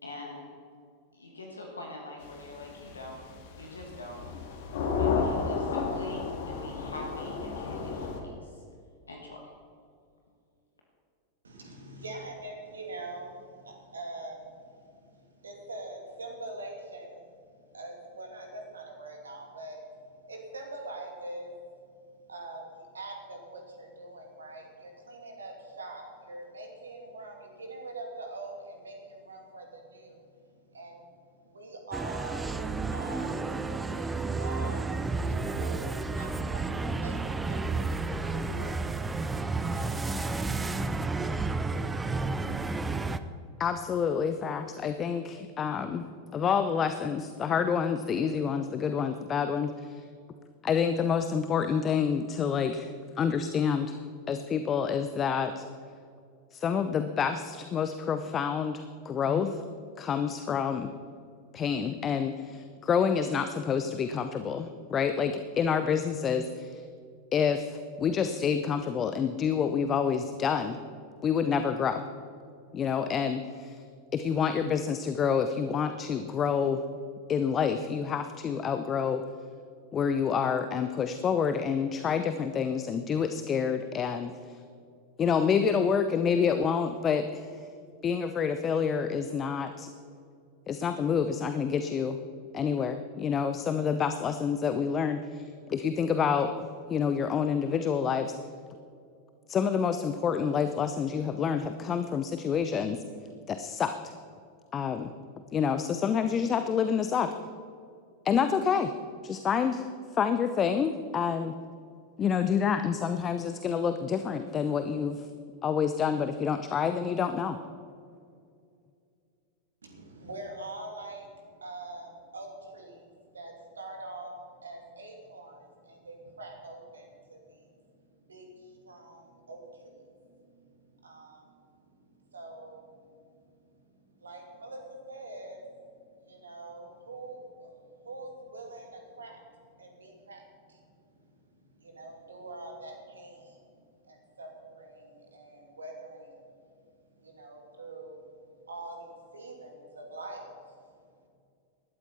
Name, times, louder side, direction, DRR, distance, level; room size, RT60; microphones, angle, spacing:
voice 1, 0.0-0.5 1.1-3.2 3.6-4.2 5.0-8.6 9.1-9.4, left 2 dB, 75° left, 0 dB, 1.9 m, -44 dB
sound 1, 2.2-8.2, left 5 dB, 55° left, 2.1 m, -32 dB
voice 2, 11.4-17.3 17.6-19.8 20.3-21.6 22.3-30.2 30.7-31.1 31.4-41.1 119.8-127.9 128.2-135.8 136.2-146.4 147.2-148.3 148.7-150.5, right 2 dB, 70° right, 2 dB, 2.5 m, -44 dB
sound 2, 31.9-43.2, right 3 dB, 10° right, 0.7 m, -31 dB
voice 3, 43.6-46.1 46.3-50.0 50.6-52.9 53.2-54.0 54.3-55.7 56.5-59.6 60.0-60.9 61.5-66.8 67.3-70.8 71.2-72.0 72.7-73.8 74.1-76.8 77.3-79.2 79.9-84.3 85.2-87.5 88.0-89.9 90.7-92.2 92.5-95.4 95.7-98.3 99.5-103.0 103.5-104.1 104.7-105.1 105.5-107.3 108.2-108.9 109.2-109.9 110.1-111.5 112.2-115.3 115.6-117.6, left 7 dB, 25° left, 9 dB, 0.7 m, -28 dB
19.0 x 12.5 x 4.3 m, 2.3 s
figure-of-eight pair, 90°, 0 cm